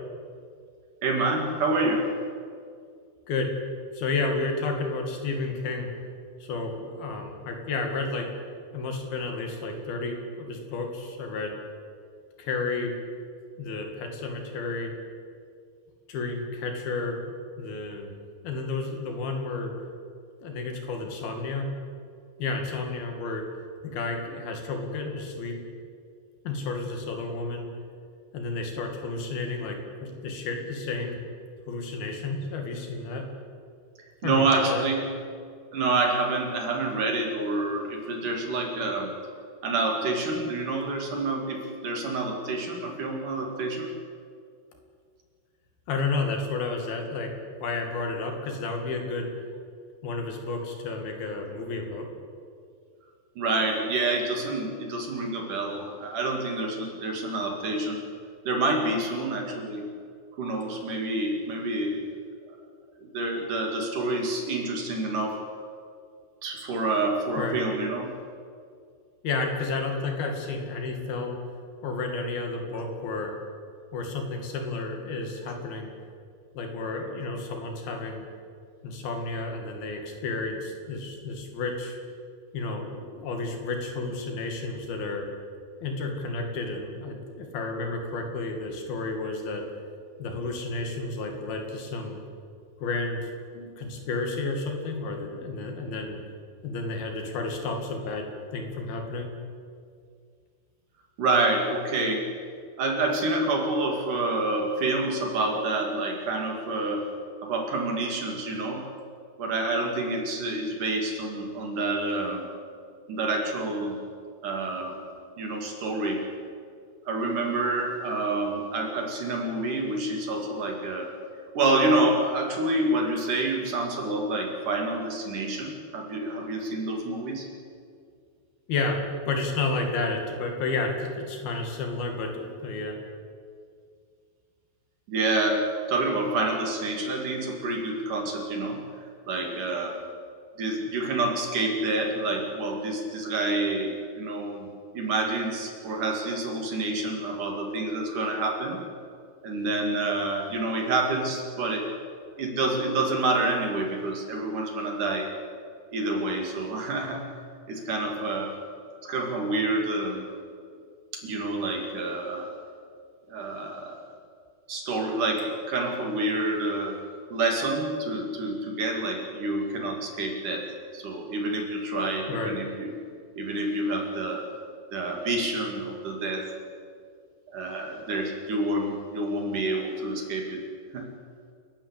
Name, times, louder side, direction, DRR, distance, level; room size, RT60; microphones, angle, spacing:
voice 1, 1.0-2.1 34.2-35.0 35.7-39.1 39.6-43.9 53.4-58.0 58.5-59.9 60.4-62.0 63.0-65.4 66.4-68.1 101.2-102.3 102.8-107.1 107.4-108.8 109.4-112.4 113.1-114.0 114.4-115.0 115.4-116.2 117.1-121.1 121.5-127.5 135.1-138.8 139.3-140.0 140.6-144.7 144.9-148.8 149.4-151.9 152.4-155.3 155.9-157.2 157.7-158.6 159.0-160.3 161.1-162.5 163.3-164.0 164.7-167.0 167.3-170.6 170.9-172.9 173.4-174.5 174.9-176.5 177.5-180.6 180.9-181.1, right 2 dB, 55° right, 1 dB, 3.8 m, -28 dB
voice 2, 3.9-5.9 6.4-8.3 8.7-11.6 12.4-12.9 13.6-14.9 16.1-18.2 18.4-19.7 20.4-21.7 22.4-23.4 23.8-25.6 26.4-27.7 28.3-31.2 31.7-33.2 34.2-34.9 45.9-47.3 47.6-49.3 50.0-52.1 67.4-67.6 69.2-71.4 71.8-73.3 73.9-75.9 76.5-78.2 78.8-82.0 82.5-85.3 85.8-89.6 90.2-92.2 92.8-96.2 96.6-99.3 128.7-133.0 172.3-172.6, left 3 dB, 70° left, 3 dB, 4.1 m, -31 dB
30.0 x 11.0 x 8.3 m, 2.2 s
omnidirectional pair, 4.5 m